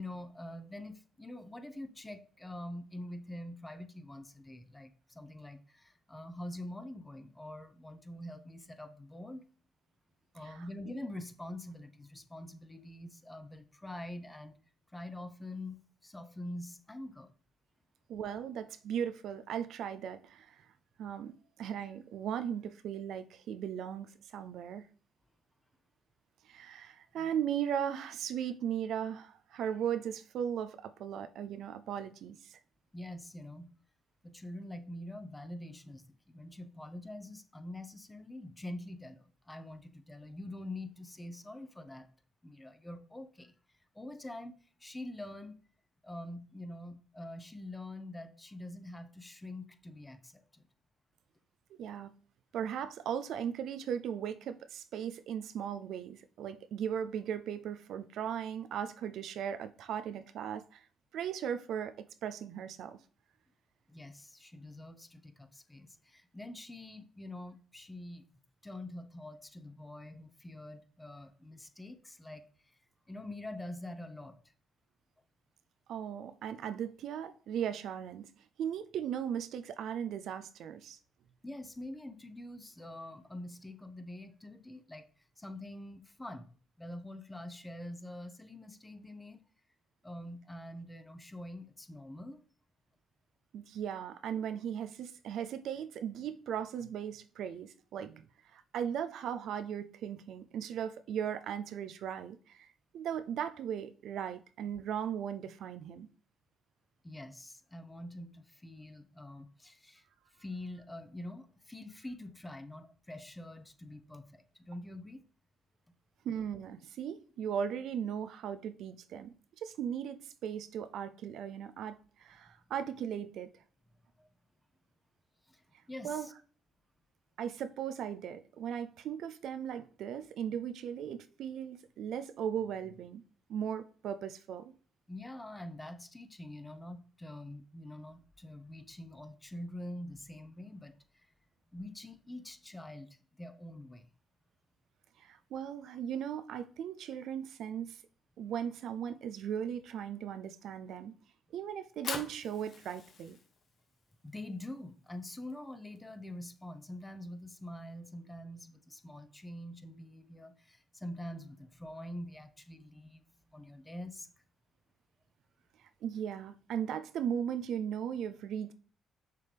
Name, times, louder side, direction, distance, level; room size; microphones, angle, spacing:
voice 1, 0.0-9.5 10.3-14.6 14.9-17.3 32.9-33.7 34.2-42.1 42.4-43.5 43.9-44.5 44.8-45.6 46.0-50.6 63.9-68.3 68.6-72.8 73.1-74.4 81.4-85.1 85.4-86.5 86.8-89.4 90.0-92.4 107.0-110.0 110.3-115.2 124.2-124.3 125.5-126.3 135.1-141.3 141.7-144.0 154.2-163.2 163.5-164.4, left 1 dB, 15° left, 1.0 m, -45 dB
voice 2, 18.1-20.6 21.0-24.8 26.5-32.6 51.7-52.1 52.5-60.8 61.1-63.0 75.9-78.3 78.6-81.0 93.5-98.3 98.5-102.7 102.9-106.1 116.2-123.5 126.0-126.3 127.4-133.2 133.5-134.7 145.2-148.0 148.4-151.1 151.5-153.4 166.0-168.7, right 9 dB, 70° right, 0.5 m, -37 dB
Fire, 151.8-158.0, left 4 dB, 60° left, 1.4 m, -47 dB
6.7 x 6.5 x 3.5 m
hypercardioid pair, 50°, 0 cm